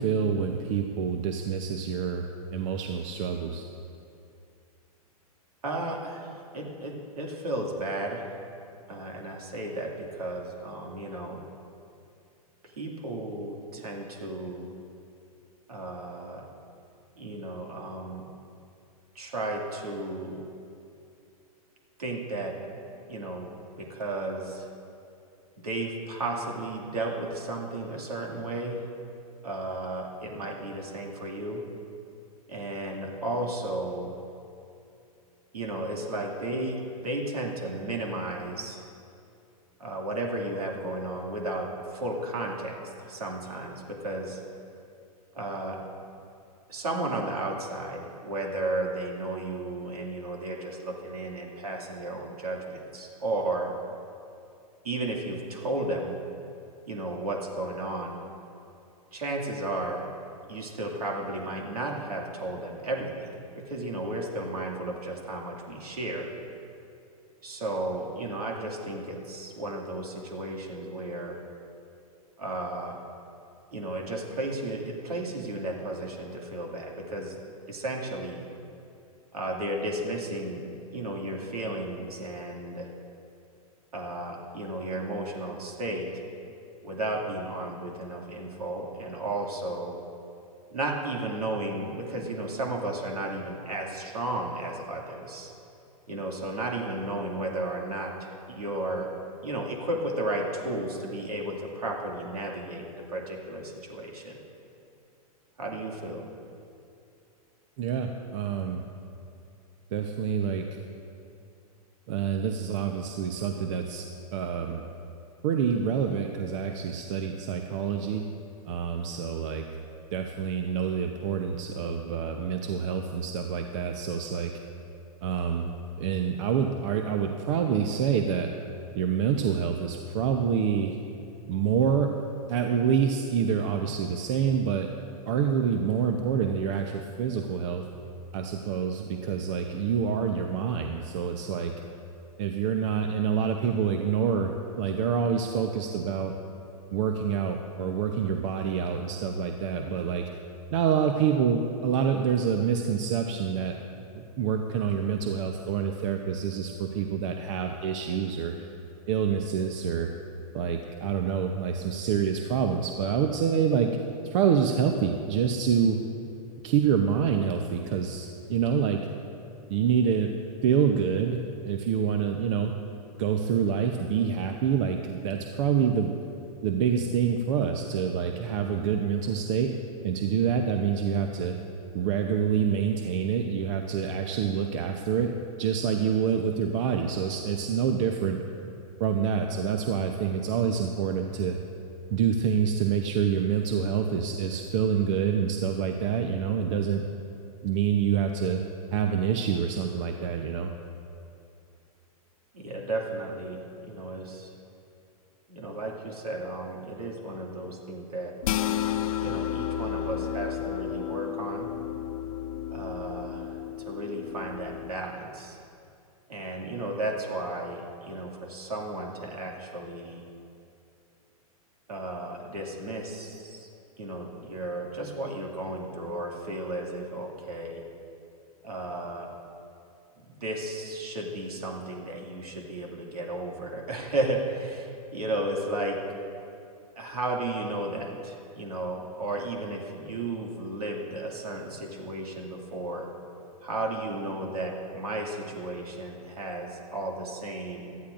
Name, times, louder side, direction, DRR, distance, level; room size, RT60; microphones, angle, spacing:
voice 1, 0.0-2.3 2.5-3.6 107.8-108.8 109.9-110.6 112.1-114.1 114.3-114.8 115.4-118.2 118.7-119.7 120.1-124.5 125.2-125.7 126.0-128.5 128.9-131.0 131.5-132.1 132.5-134.9 135.3-137.8 138.3-141.7 142.4-146.3 146.9-150.2 150.7-153.8 154.1-158.7 159.1-160.1 160.5-164.0 164.2-166.0 166.6-169.1 169.7-170.3 170.6-172.7 173.2-176.1 176.6-179.7 180.0-181.6 181.9-188.4 189.0-191.6 192.1-197.0 197.6-198.6 198.9-200.7, right 7 dB, 55° right, 4 dB, 0.8 m, -27 dB
voice 2, 5.6-8.2 8.9-11.4 12.6-14.7 15.7-16.4 17.2-18.3 19.1-20.4 22.0-22.6 23.1-24.7 25.6-28.8 29.4-31.6 32.5-34.2 35.5-38.8 39.8-44.4 45.3-45.8 46.7-53.7 54.8-56.2 56.9-58.2 59.1-60.1 60.5-66.3 67.4-71.4 72.4-73.0 73.7-77.3 77.7-78.4 79.3-82.9 83.9-86.2 86.8-90.0 90.7-95.5 96.1-99.1 99.4-104.4 105.6-106.2 202.5-204.5 205.5-208.3 209.2-211.7 212.7-215.6 216.3-220.2 221.9-223.7 224.0-227.8 228.6-229.3 230.2-236.0 237.0-243.1 243.6-247.9, right 2 dB, 80° right, -1 dB, 2.3 m, -34 dB
sound 1, 208.4-214.9, left 11 dB, 65° left, 0.6 m, -32 dB
17.5 x 13.5 x 2.6 m, 2.6 s
hypercardioid pair, 110°, 19 cm